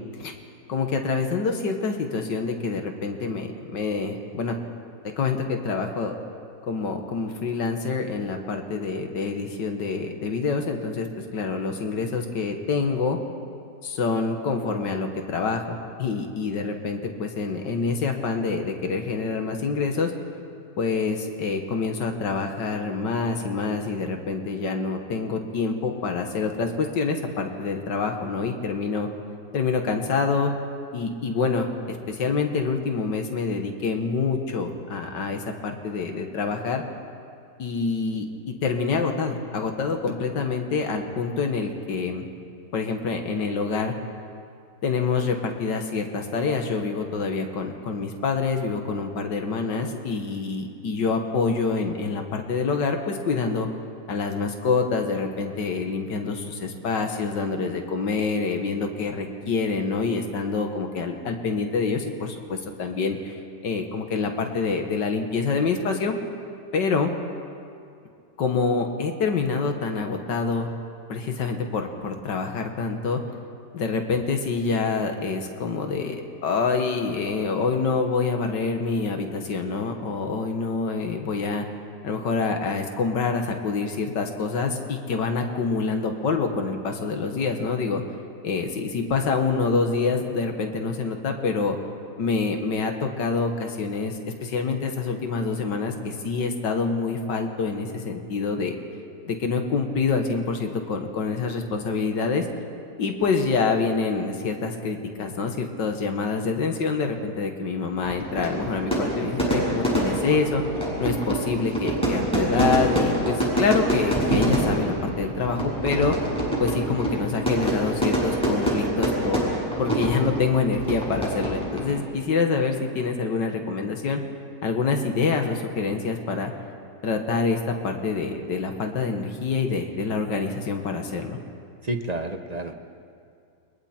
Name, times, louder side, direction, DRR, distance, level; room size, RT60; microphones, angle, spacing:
voice 1, 0.7-4.6 5.2-6.1 6.7-13.2 13.8-20.1 20.8-29.1 29.5-30.5 30.9-36.8 37.6-42.3 42.7-43.9 44.8-53.7 54.1-66.1 66.7-67.1 68.4-70.7 71.1-73.2 73.7-81.7 82.0-88.0 88.4-91.8 92.2-98.8 99.3-102.5 103.0-110.6 111.0-116.3 116.6-119.5 119.8-124.2 124.6-126.5 127.0-131.4, left 4 dB, 90° left, 4 dB, 2.1 m, -26 dB
Fire / Fireworks, 108.0-122.1, right 1 dB, 5° left, 5.7 m, -26 dB
voice 2, 131.8-132.7, right 2 dB, 30° right, 5 dB, 0.9 m, -29 dB
29.5 x 23.0 x 4.4 m, 2.4 s
omnidirectional pair, 1.8 m